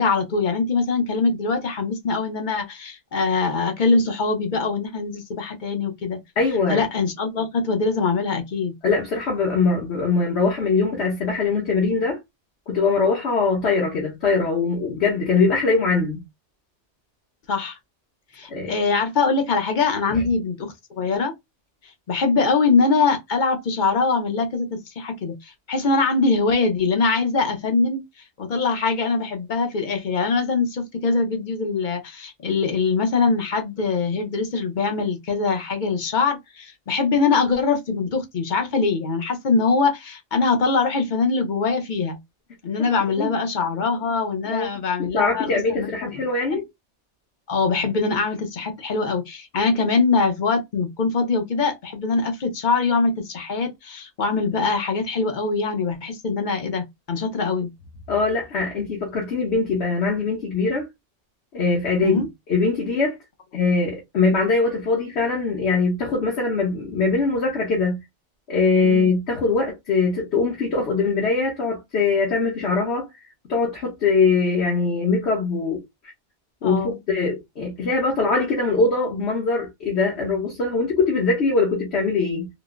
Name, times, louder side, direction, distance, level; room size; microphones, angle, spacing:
voice 1, 0.0-6.2 6.7-8.7 17.5-17.8 18.3-21.3 22.1-28.0 28.4-42.2 42.6-46.2 46.5-46.6 47.5-57.7 62.0-62.3 68.8-69.1 76.6-76.9, left 4 dB, 50° left, 0.8 m, -23 dB
voice 2, 6.4-6.8 8.8-12.2 12.7-16.2 18.5-18.7 20.1-20.3 42.8-42.9 43.2-43.4 44.5-44.7 45.0-46.6 58.1-60.9 61.5-63.2 63.5-68.0 68.5-73.1 73.5-75.8 76.6-82.5, left 4 dB, 65° left, 1.2 m, -22 dB
3.7 x 2.0 x 2.4 m
omnidirectional pair, 1.2 m